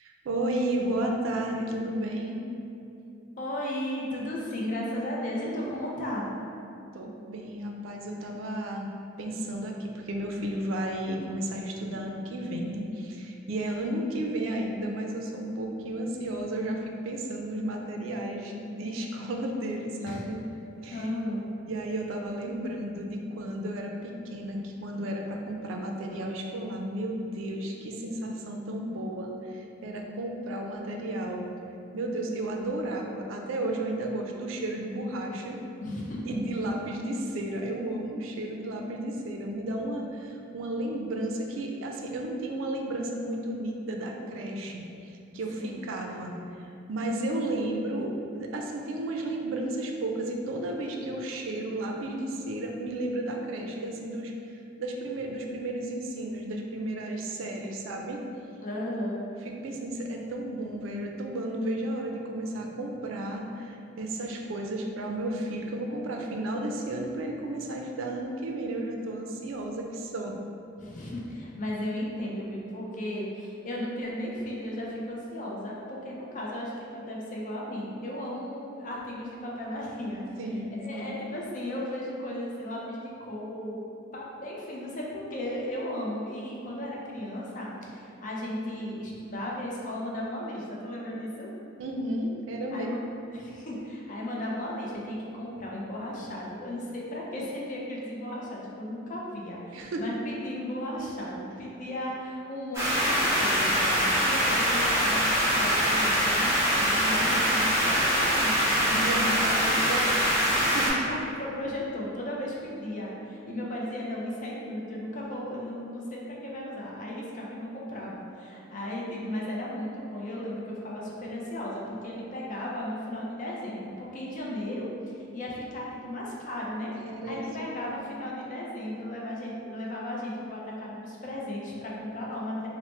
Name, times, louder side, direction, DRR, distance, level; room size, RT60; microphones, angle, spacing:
voice 1, 0.0-2.4 6.9-8.9 9.2-20.4 20.8-21.1 21.7-31.6 31.9-35.6 36.3-44.9 45.3-54.3 54.8-58.2 59.4-70.4 80.4-81.1 91.8-93.0 99.7-100.1 108.8-110.9 126.9-128.2, right 1 dB, 80° right, 2 dB, 0.4 m, -33 dB
voice 2, 3.4-6.3 20.0-20.3 20.9-21.4 35.8-36.4 45.6-45.8 58.6-59.2 70.7-80.3 80.8-83.8 84.1-91.5 92.7-93.0 93.3-108.9 109.4-110.0 110.4-126.9 127.3-132.7, left 1 dB, 40° left, -4 dB, 0.4 m, -35 dB
sound 1, 102.7-110.9, equal, 15° right, 0.7 m, -24 dB
3.0 x 2.0 x 3.1 m, 2.6 s
head